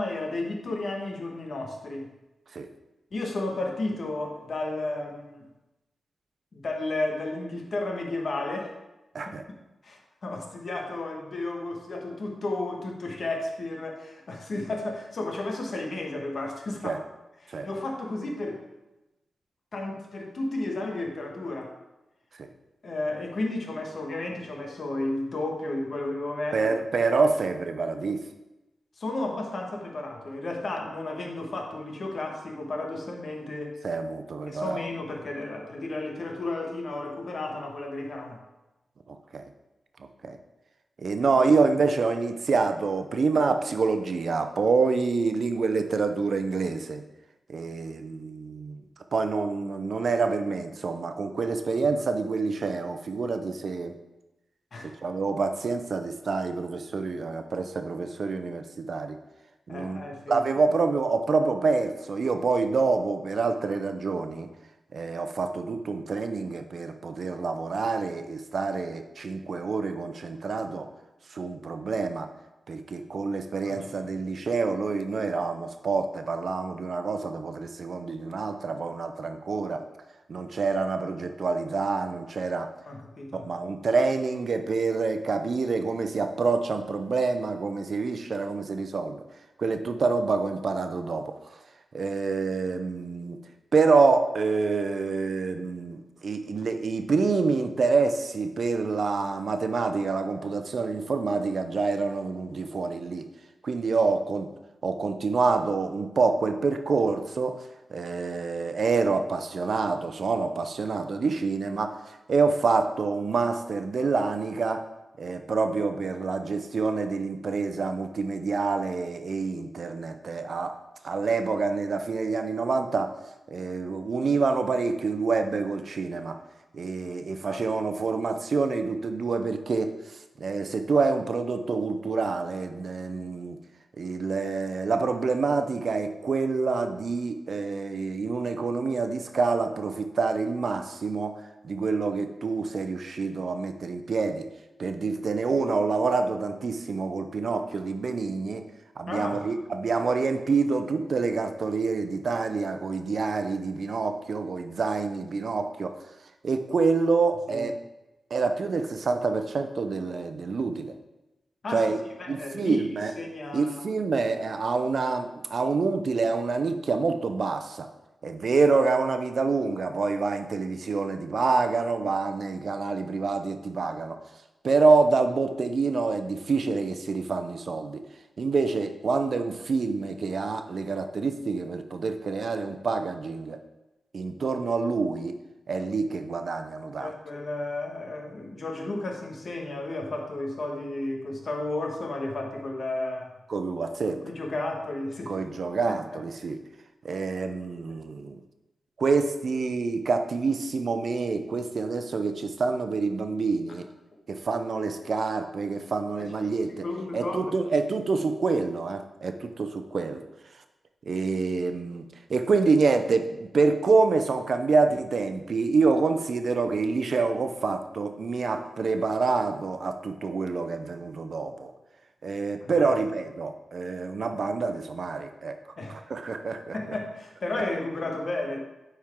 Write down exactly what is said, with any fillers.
Era dai vittoriani ai giorni nostri. Sì. Io sono partito dal, dal, dall'Inghilterra medievale, ho studiato, ho studiato tutto, tutto Shakespeare, ho studiato, insomma ci ho messo sei mesi a prepararci questa. Sì. L'ho fatto così per, tanti, per tutti gli esami di letteratura. Sì. Eh, e quindi ci ho messo, ovviamente ci ho messo il doppio di quello che dovevo mettere. Per, però sei preparatissimo. Sono abbastanza preparato, in realtà non avendo fatto un liceo classico paradossalmente sei molto preparato. So meno perché per dire la letteratura latina l'ho recuperata ma quella greca no. Ok, ok. E no, io invece ho iniziato prima psicologia, poi lingua e letteratura inglese, e poi non, non era per me, insomma, con quell'esperienza di quel liceo, figurati se... Se avevo pazienza di stare ai professori, presso ai professori universitari, non, eh, sì. l'avevo proprio, ho proprio perso. Io poi dopo, per altre ragioni, eh, ho fatto tutto un training per poter lavorare e stare cinque ore concentrato su un problema, perché con l'esperienza del liceo noi, noi eravamo spot, parlavamo di una cosa, dopo tre secondi di un'altra, poi un'altra ancora. Non c'era una progettualità, non c'era insomma, un training per capire come si approccia un problema, come si viscera, come si risolve. Quella è tutta roba che ho imparato dopo. Ehm, però ehm, i, le, i primi interessi per la matematica, la computazione e l'informatica già erano venuti fuori lì. Quindi ho, ho continuato un po' quel percorso. Eh, ero appassionato, sono appassionato di cinema e ho fatto un master dell'Anica eh, proprio per la gestione dell'impresa multimediale e internet. A, all'epoca, nella fine degli anni novanta, eh, univano parecchio il web col cinema e, e facevano formazione tutte e due perché eh, se tu hai un prodotto culturale eh, Il, la problematica è quella di eh, in un'economia di scala approfittare il massimo di quello che tu sei riuscito a mettere in piedi. Per dirtene una, ho lavorato tantissimo col Pinocchio di Benigni, abbiamo, ah. abbiamo riempito tutte le cartoliere d'Italia con i diari di Pinocchio, con i zaini di Pinocchio, e quello è, era più del sessanta per cento del, dell'utile. Cioè, ah, sì, il, film, segna... il film ha, una, ha un utile, ha una nicchia molto bassa. È vero che ha una vita lunga, poi va in televisione ti pagano, va nei canali privati e ti pagano, però dal botteghino è difficile che si rifanno i soldi. Invece quando è un film che ha le caratteristiche per poter creare un packaging intorno a lui, è lì che guadagnano tanto. George Lucas insegna, lui ha fatto i soldi con Star Wars, ma li ha fatti con la... con i pupazzetti, con i giocattoli, sì. Con i giocattoli, sì. Ehm, questi cattivissimo me, questi adesso che ci stanno per i bambini, che fanno le scarpe, che fanno le magliette, è tutto, è tutto su quello, eh? È tutto su quello. E, e quindi niente, per come sono cambiati i tempi, io considero che il liceo che ho fatto mi ha preparato a tutto quello che è venuto dopo. Eh, però ripeto, eh, una banda di somari, ecco. Però hai recuperato bene.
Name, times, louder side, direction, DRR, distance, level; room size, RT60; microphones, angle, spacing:
voice 1, 0.0-2.1 3.1-5.4 6.5-8.7 9.2-9.4 9.8-17.0 17.4-18.6 19.7-21.7 22.8-26.7 29.0-33.8 34.5-38.4 41.2-41.3 54.7-54.9 59.7-60.4 73.6-74.0 82.9-83.5 127.5-127.6 149.1-149.4 157.5-157.7 161.6-161.9 162.2-162.9 163.2-163.8 187.0-193.4 194.1-195.4 195.9-196.2 197.9-198.0 206.2-207.4 222.6-222.9 225.8-226.0 226.7-228.6, left 2 dB, 65° left, 1 dB, 1.4 m, -33 dB
voice 2, 26.5-28.2 33.8-34.8 39.3-39.5 40.2-40.4 41.0-47.0 47.5-48.8 49.1-53.9 55.0-59.2 59.7-60.0 60.3-64.5 64.9-70.9 71.3-72.3 72.7-79.8 80.3-82.7 83.3-89.2 89.6-91.3 91.9-93.4 93.7-103.3 103.6-104.5 104.8-107.6 107.9-114.8 115.2-120.7 121.0-123.1 123.5-126.4 126.7-133.6 134.0-141.4 141.6-144.5 144.8-148.7 149.0-155.9 156.4-157.7 158.3-160.9 161.7-162.0 162.3-163.1 163.5-167.9 168.2-174.2 174.6-178.0 178.4-183.6 184.1-185.4 185.7-187.1 193.5-194.2 195.3-196.6 197.0-198.4 199.0-203.9 204.3-206.8 207.1-210.2 211.1-212.0 212.3-221.7 222.2-225.6 225.9-226.8, right 4 dB, 65° right, 7 dB, 0.6 m, -27 dB
9.1 x 4.5 x 3.6 m, 0.99 s
cardioid pair, 60°, 0 cm